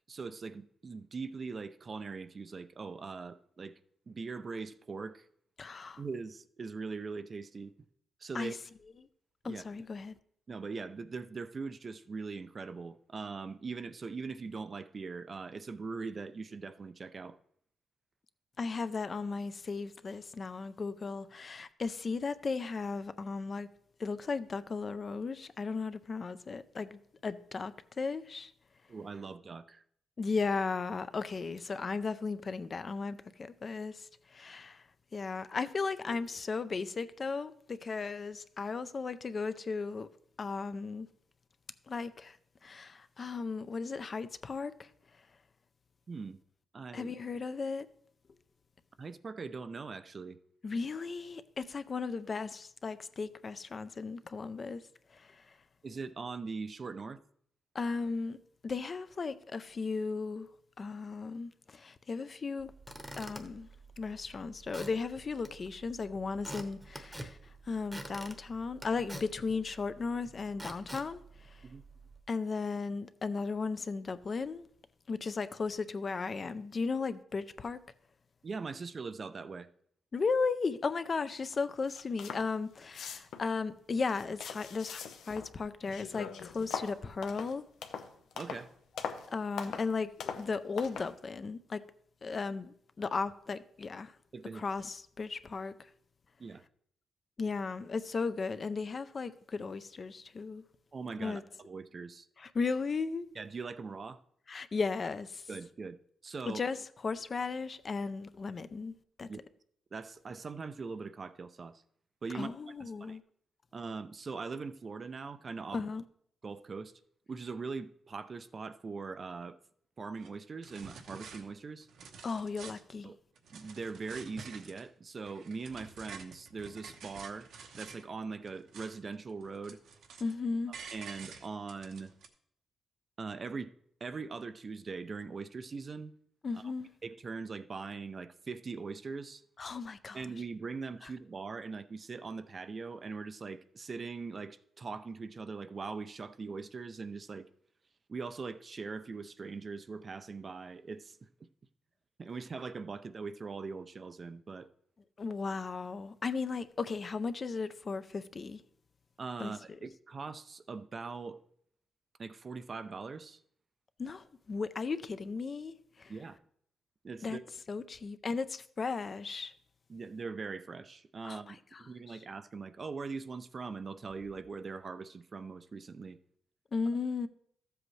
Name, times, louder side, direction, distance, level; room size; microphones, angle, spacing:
voice 1, 0.1-3.8 4.1-5.3 6.0-7.7 8.2-8.5 9.4-9.6 10.5-17.4 28.9-29.8 46.1-46.4 46.7-47.1 49.0-50.4 55.8-57.2 71.6-71.8 78.4-79.7 88.4-88.7 94.3-94.6 96.4-96.6 100.9-102.3 103.4-104.2 105.5-106.0 106.2-106.6 109.3-109.4 109.9-111.8 112.2-112.5 112.8-113.2 113.7-115.9 116.4-116.9 117.3-119.6 120.0-121.9 123.0-123.2 123.5-129.8 130.9-132.1 133.2-133.8 134.0-136.1 137.0-139.4 140.1-147.5 148.1-151.2 152.2-154.7 159.2-161.4 162.2-163.4 166.1-166.4 167.0-167.4 169.9-176.2, right 4 dB, 35° right, 0.4 m, -41 dB
voice 2, 5.6-6.0 8.3-8.6 9.4-10.2 18.6-23.7 24.0-28.5 30.2-34.8 35.1-40.1 40.4-41.1 41.9-42.4 42.6-44.9 46.9-47.9 50.6-54.8 55.1-55.5 57.7-58.4 58.6-60.5 60.8-62.7 63.2-63.7 64.0-67.4 67.7-71.6 72.3-74.7 75.1-77.8 80.1-87.7 89.3-91.8 92.2-94.2 94.5-95.9 97.4-100.6 101.2-101.4 102.4-103.3 104.5-105.5 106.5-108.9 109.2-109.3 112.3-113.2 115.7-116.0 122.2-123.1 130.2-130.7 136.4-136.9 139.6-140.2 141.0-141.1 155.2-158.6 159.4-159.8 164.0-166.1 167.2-167.4 167.7-169.5 171.2-172.2 176.7-177.3, left 4 dB, 35° left, 0.5 m, -36 dB
Squeak / Wood, 62.6-72.2, right 1 dB, 10° right, 0.9 m, -48 dB
sound 1, 81.5-81.6 81.9-82.5 82.8-83.5 84.0-85.5 85.8-88.7 89.0-89.3 89.6-89.9 90.2-90.5 90.8-91.1, left 7 dB, 85° left, 0.9 m, -41 dB
sound 2, 120.2-120.3 120.6-121.4 121.8-122.9 123.4-124.9 125.2-128.1 128.4-129.1 129.4-130.4 130.7-132.3, right 5 dB, 75° right, 1.0 m, -49 dB
13.5 x 7.7 x 3.2 m
cardioid pair, 140°, 0 cm